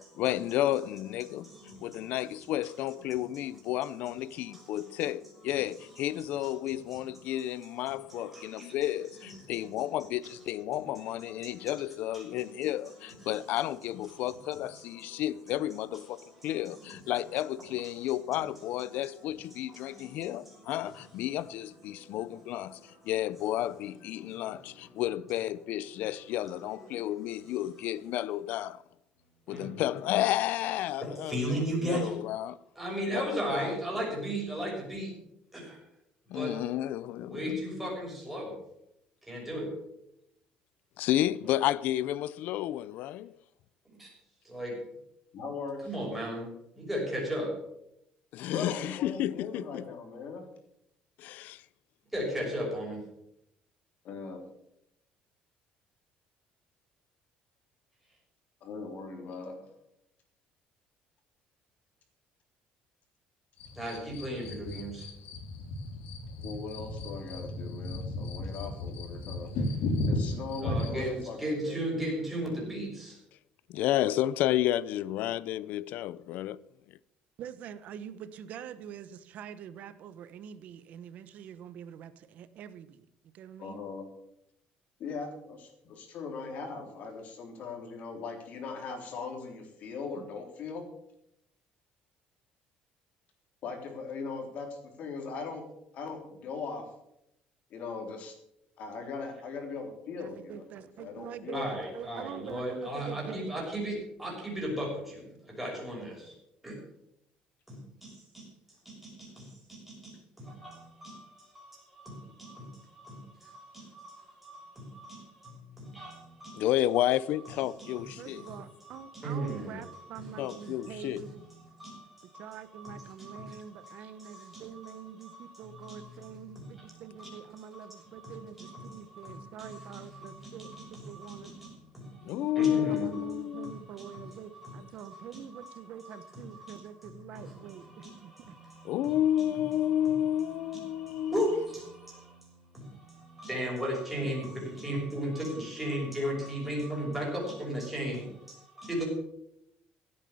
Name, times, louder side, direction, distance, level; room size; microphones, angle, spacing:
voice 1, 0.1-1.5 1.8-28.8 29.5-32.6 33.1-33.7 34.1-34.2 36.3-37.6 41.0-43.4 48.3-49.9 51.2-51.6 73.7-76.6 116.6-118.5 120.4-121.3 132.2-133.7 138.8-141.4, left 13 dB, 65° left, 0.5 m, -31 dB
voice 2, 1.4-2.2 2.6-2.7 3.1-3.2 4.3-5.1 5.4-5.6 5.9-6.0 6.4-8.7 9.2-9.7 10.2-10.3 10.9-11.7 12.1-12.7 13.0-13.4 14.1-15.2 16.2-17.0 17.8-18.1 18.9-21.2 21.9-23.1 24.2-25.0 25.9-26.0 26.6-27.5 29.5-29.8 31.0-32.2 32.8-35.1 35.5-35.8 36.3-36.5 37.2-38.6 39.2-39.7 44.0-44.1 44.4-44.8 45.8-47.5 52.1-53.0 63.7-65.1 70.6-73.2 101.5-106.3 106.6-106.8 107.7-108.5 108.8-116.7 116.9-117.1 117.8-149.1, equal, 5° right, 6.2 m, -38 dB
voice 3, 45.3-45.8 48.5-50.5 54.0-54.4 58.6-59.6 66.4-69.5 70.1-71.7 83.6-84.1 85.0-90.9 93.6-94.7 95.0-95.6 95.9-96.8 97.7-98.3 98.8-100.6 101.0-101.7 137.6-137.7, left 4 dB, 50° left, 3.6 m, -39 dB
sound 1, 63.6-71.1, left 1 dB, 80° left, 3.3 m, -35 dB
voice 4, 77.4-83.9 100.2-103.5 118.2-121.4 122.2-130.7 131.1-131.5 132.4-138.6, right 9 dB, 50° right, 1.1 m, -45 dB
16.5 x 8.8 x 7.0 m
cardioid pair, 170°, 3 cm